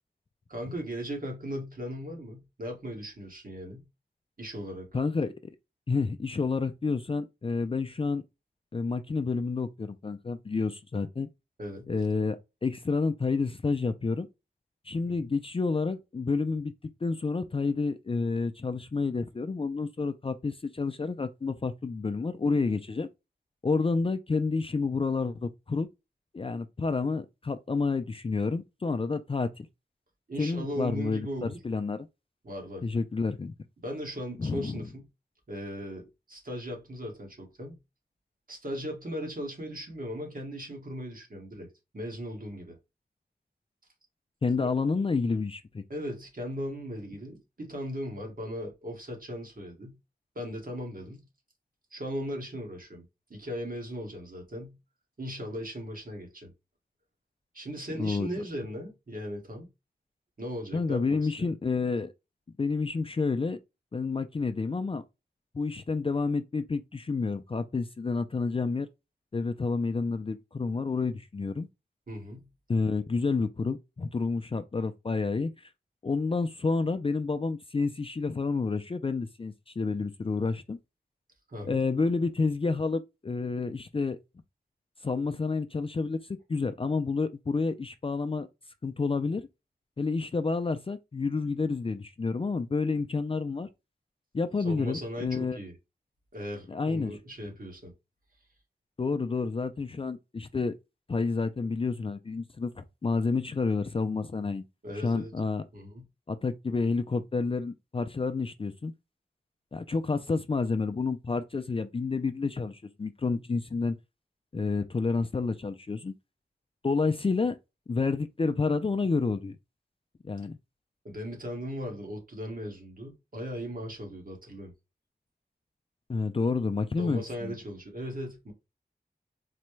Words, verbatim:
Kanka gelecek hakkında planın var mı? Ne yapmayı düşünüyorsun yani? İş olarak. Kanka e, iş olarak diyorsan e, ben şu an e, makine bölümünde okuyorum kanka biliyorsun zaten. Evet. E, ekstradan Tay'da staj yapıyorum. Şimdi geçici olarak bölümün bittikten sonra Tay'da e, çalışmayı hedefliyorum. Ondan sonra K P S S çalışarak aklımda farklı bir bölüm var. Oraya geçeceğim. Oradan da kendi işimi buralarda kurup yani paramı katlamayı düşünüyorum. Sonra da tatil. İnşallah Senin var mı umduğun gibi böyle bu tarz olur. planların? Var var. Teşekkürler kanka. Ben de şu an son sınıfım. Ee, staj yaptım zaten çoktan. Staj yaptığım yerde çalışmayı düşünmüyorum ama kendi işimi kurmayı düşünüyorum direkt. Mezun olduğum gibi. Kendi alanınla ilgili bir iş mi peki? Evet, kendi alanımla ilgili bir tanıdığım var. Bana ofis açacağını söyledi. Ben de tamam dedim. Şu an onlar için uğraşıyorum. İki aya mezun olacağım zaten. İnşallah işin başına geçeceğim. Şimdi senin işin ne O, üzerine? Yani tam ne olacak? Ne kanka yapmak benim işim istiyorsun? e, benim işim şöyle. Ben makinedeyim ama bu işten devam etmeyi pek düşünmüyorum. K P S S'den atanacağım yer Devlet Hava Meydanları diye bir kurum var. Orayı düşünüyorum. Hı hı. E, güzel bir kurum. Durumu şartları bayağı iyi. Ondan sonra benim babam C N C işiyle falan uğraşıyor. Ben de C N C işiyle belli bir süre uğraştım. Ha. E, böyle bir tezgah alıp e, işte savunma sanayide çalışabilirsek güzel. Ama bula- buraya iş bağlama sıkıntı olabilir. Hele işle bağlarsak yürür gideriz diye düşünüyorum ama böyle imkanlarım var. Savunma Yapabilirim. sanayi çok Ee, iyi. Eğer aynen. onu şey yapıyorsan. Doğru doğru. Zaten şu an işte payı zaten biliyorsun hani birinci sınıf malzeme çıkarıyorlar savunma sanayi. Şu Evet an evet. aa, Hı hı. Atak gibi helikopterlerin parçalarını işliyorsun. Ya çok hassas malzemeler. Bunun parçası ya binde birle çalışıyorsun. Mikron cinsinden e, toleranslarla çalışıyorsun. Dolayısıyla verdikleri para da ona göre oluyor. Yani Benim bir tanıdığım vardı. ODTÜ'den mezundu. Bayağı iyi maaş alıyordu hatırlıyorum. e, doğrudur. Makine Savunma mühendisi sanayide mi? çalışıyor. Evet evet.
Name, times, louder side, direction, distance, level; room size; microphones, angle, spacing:
voice 1, 0.5-3.9 4.4-4.9 11.6-11.9 15.1-15.3 30.3-31.6 32.4-32.8 33.8-35.0 35.5-37.8 38.5-41.7 41.9-42.8 45.9-50.0 50.3-51.3 51.9-53.0 53.3-54.8 55.2-56.5 57.5-59.7 60.4-61.5 72.1-72.5 81.5-81.8 94.6-95.7 96.3-97.9 104.8-105.3 105.7-106.0 121.0-124.7 127.0-128.5, equal, 55° right, 1.4 m, -38 dB
voice 2, 4.9-5.3 5.9-8.2 8.7-11.3 11.9-14.3 14.9-16.7 17.0-23.1 23.6-25.9 26.3-29.7 30.4-32.1 32.8-33.5 34.4-34.9 44.4-45.8 58.0-58.3 60.7-62.1 62.6-63.6 63.9-65.0 65.5-68.9 69.3-71.7 72.7-75.7 76.0-80.8 81.6-84.2 85.0-86.2 86.5-88.5 88.8-89.5 90.0-93.7 94.3-95.6 96.7-97.2 99.0-100.7 101.1-104.6 105.0-105.6 106.3-108.9 109.7-114.0 114.5-116.1 116.8-117.6 117.9-119.6 120.2-120.6 126.1-127.5, left 4 dB, 30° left, 0.4 m, -29 dB
4.1 x 2.2 x 3.1 m
wide cardioid pair, 65°, 18 cm